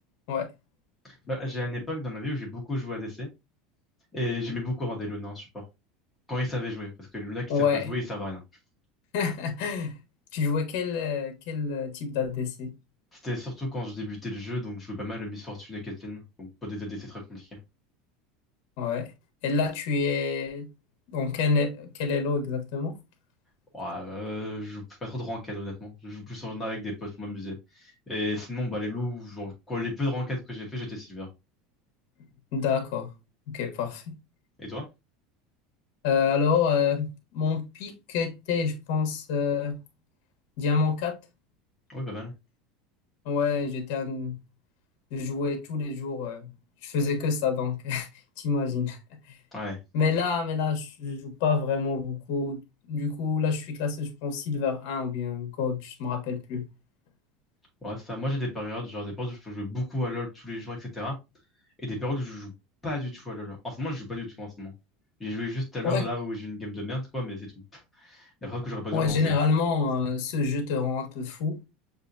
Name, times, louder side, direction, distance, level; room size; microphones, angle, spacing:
voice 1, 1.0-3.3 4.1-5.7 6.3-8.4 13.1-17.5 23.7-31.3 34.6-34.9 41.9-42.3 49.5-49.8 57.8-61.1 61.8-62.5 62.8-64.7 65.2-67.5 67.7-69.3, left 1 dB, 10° left, 1.3 m, -33 dB
voice 2, 7.5-7.9 9.1-9.9 10.3-12.7 18.8-19.1 19.4-20.7 21.1-23.0 32.5-33.1 33.5-34.1 36.0-39.8 40.6-41.2 43.2-44.4 45.1-46.5 46.8-48.1 48.4-49.0 49.3-49.4 49.9-52.6 52.9-56.7 65.8-66.0 68.9-71.6, left 5 dB, 55° left, 1.2 m, -27 dB
7.1 x 2.7 x 2.7 m
supercardioid pair, 175°, 0 cm